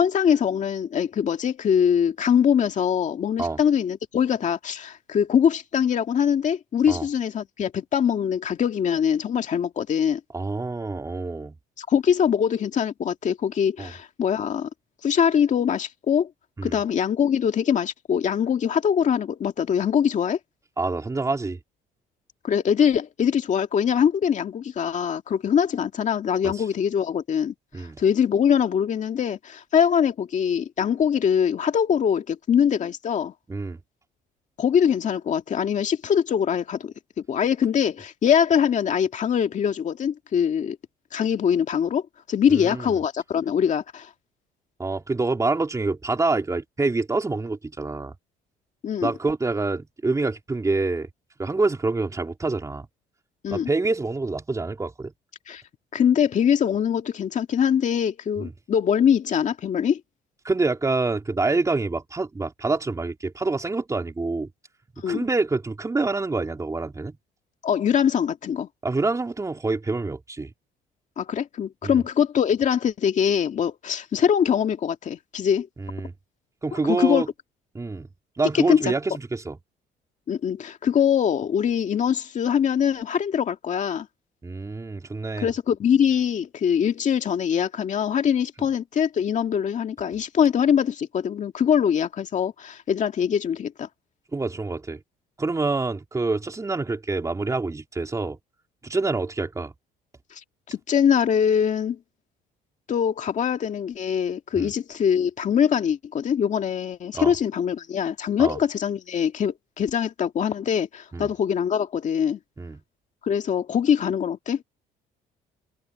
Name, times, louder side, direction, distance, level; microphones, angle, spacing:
voice 1, 0.0-10.2 11.8-14.7 15.0-16.3 16.6-20.4 22.4-33.3 34.6-36.9 37.3-40.8 41.1-42.0 42.3-44.1 48.8-49.1 53.4-53.7 55.5-55.6 55.9-60.0 65.0-65.2 67.6-68.7 71.2-75.7 76.7-77.2 78.5-78.9 80.3-84.1 85.4-93.9 100.3-100.4 100.7-102.0 102.9-112.4 113.2-114.6, left 8 dB, 45° left, 2.1 m, -23 dB
voice 2, 10.3-11.5 13.8-13.9 16.6-16.8 20.8-21.6 26.4-26.5 27.7-28.0 33.5-33.8 42.5-42.9 44.8-48.1 49.0-51.1 51.4-52.9 53.5-55.1 58.4-58.5 60.4-64.5 65.1-67.2 68.8-70.5 71.8-72.0 75.8-76.1 76.6-77.3 77.8-78.1 78.4-79.6 84.4-85.5 94.3-95.0 95.4-98.4 98.8-99.7 104.5-104.7 107.1-107.3 108.4-108.6 111.1-111.3 112.6-112.8, right 3 dB, 20° right, 3.5 m, -26 dB
cardioid pair, 110°, 17 cm